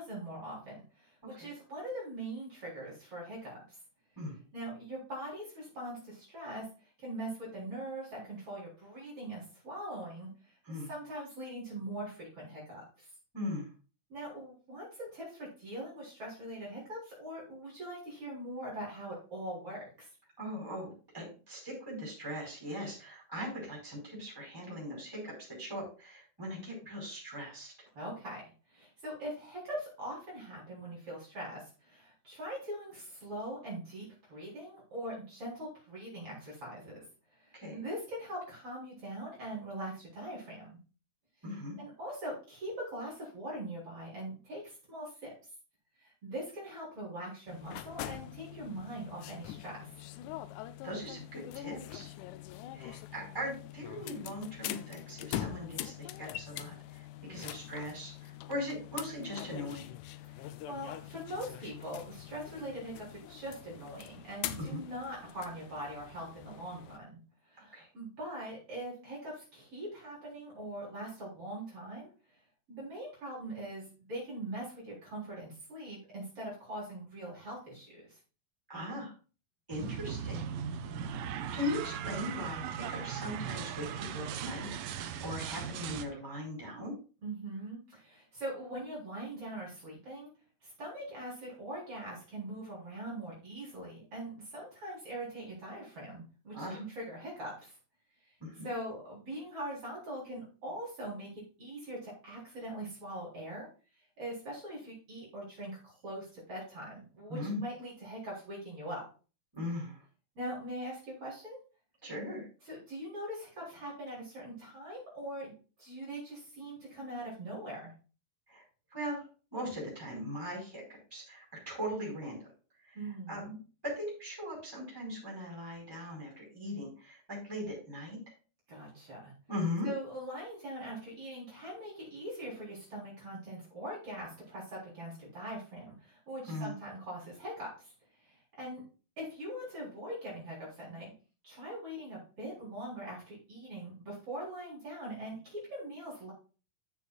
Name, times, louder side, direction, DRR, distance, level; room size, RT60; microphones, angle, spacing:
voice 1, 0.0-3.8 4.5-13.1 14.1-20.1 27.9-28.4 28.7-37.0 37.3-40.7 41.8-45.3 46.0-49.9 60.2-72.1 72.7-78.2 87.2-90.3 90.6-97.8 98.2-98.3 98.6-103.7 103.9-109.0 110.3-111.6 112.6-115.5 115.8-117.9 122.9-123.4 128.7-129.3 129.8-137.9 138.2-138.8 139.2-141.1 141.4-146.3, right 1 dB, 40° right, -6 dB, 5.0 m, -42 dB
voice 2, 13.3-13.7 20.4-27.7 37.5-37.8 41.4-41.8 50.8-52.1 52.7-59.9 64.5-64.8 67.6-67.9 78.7-79.1 79.7-80.6 81.1-86.9 96.5-96.8 98.4-98.6 107.3-107.6 109.5-110.0 112.0-112.5 118.5-118.6 118.9-119.2 119.5-120.8 121.1-122.4 122.8-123.6 123.8-128.2 129.5-129.9 136.5-136.7, left 1 dB, 5° right, -4 dB, 4.9 m, -39 dB
sound 1, 47.5-67.0, left 13 dB, 80° left, 1.9 m, -44 dB
sound 2, 79.7-86.1, right 8 dB, 85° right, 2.4 m, -38 dB
13.5 x 7.0 x 2.5 m, 0.36 s
omnidirectional pair, 3.8 m